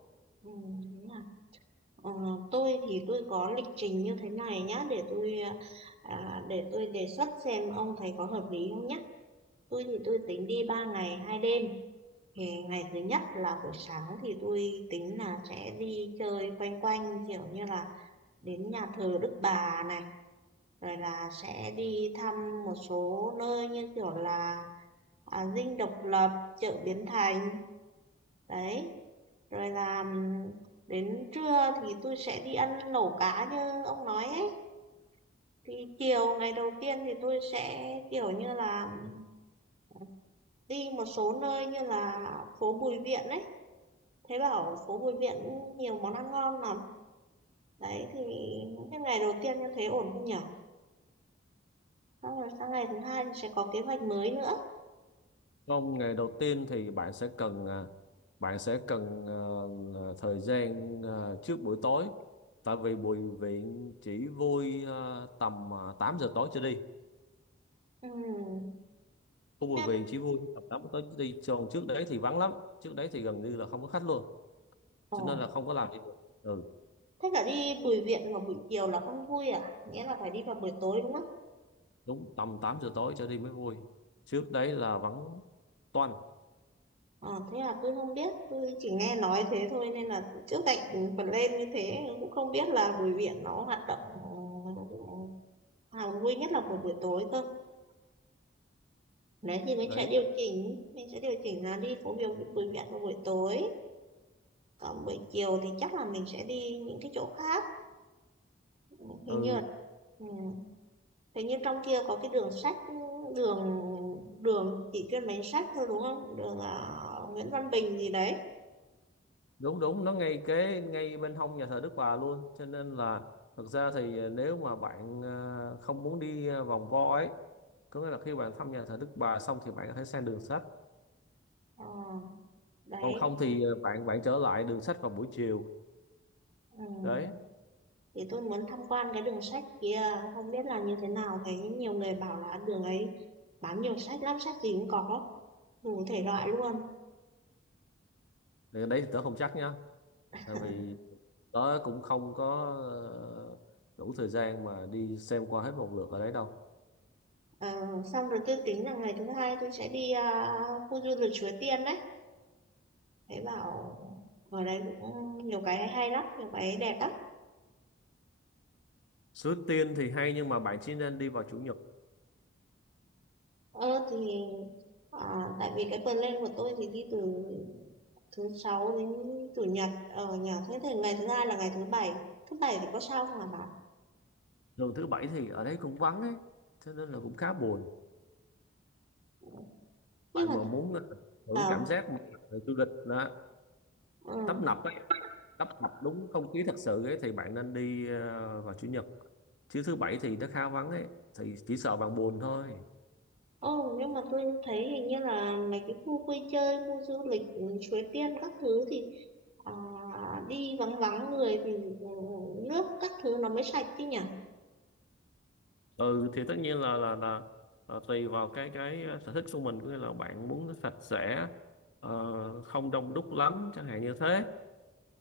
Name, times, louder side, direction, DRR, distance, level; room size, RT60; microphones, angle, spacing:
voice 1, 0.4-1.3 2.0-9.0 9.7-11.7 12.4-18.1 18.4-20.1 20.8-24.7 25.3-27.6 28.5-28.9 29.5-30.6 30.9-34.6 35.7-39.3 39.9-40.1 40.7-43.5 44.3-46.8 47.8-50.5 52.2-54.6 68.0-68.7 69.7-69.9 75.1-75.4 77.2-81.3 87.2-95.4 95.9-97.5 99.4-103.7 104.8-107.7 109.0-109.6 110.2-110.7 111.3-118.4 131.8-132.4 132.9-133.3 136.7-137.3 138.1-143.1 143.6-145.3 145.8-146.9 150.3-150.8 157.6-162.0 163.3-167.1 173.7-174.7 175.1-177.9 178.3-182.2 182.5-183.7 189.4-189.7 190.3-190.6 191.5-191.8 194.2-194.7 195.1-195.2 203.6-209.1 209.6-214.3, right 2 dB, 35° right, 11 dB, 2.6 m, -34 dB
voice 2, 55.7-57.9 58.4-62.1 62.6-66.8 69.6-74.3 75.2-76.2 76.4-76.7 82.1-83.8 84.3-85.4 85.9-86.2 99.9-100.1 109.3-109.6 119.6-123.3 123.6-127.4 127.9-130.7 133.0-135.7 137.0-137.3 148.7-149.8 150.5-151.0 151.5-153.6 154.0-156.5 169.3-171.8 184.8-186.4 186.9-187.9 190.3-191.0 191.5-193.4 194.5-195.1 195.6-199.1 199.7-201.1 201.3-202.8 216.0-217.5 217.9-221.5 222.0-224.5, left 3 dB, 80° left, 11 dB, 1.2 m, -33 dB
28.5 x 20.5 x 9.8 m, 1.2 s
head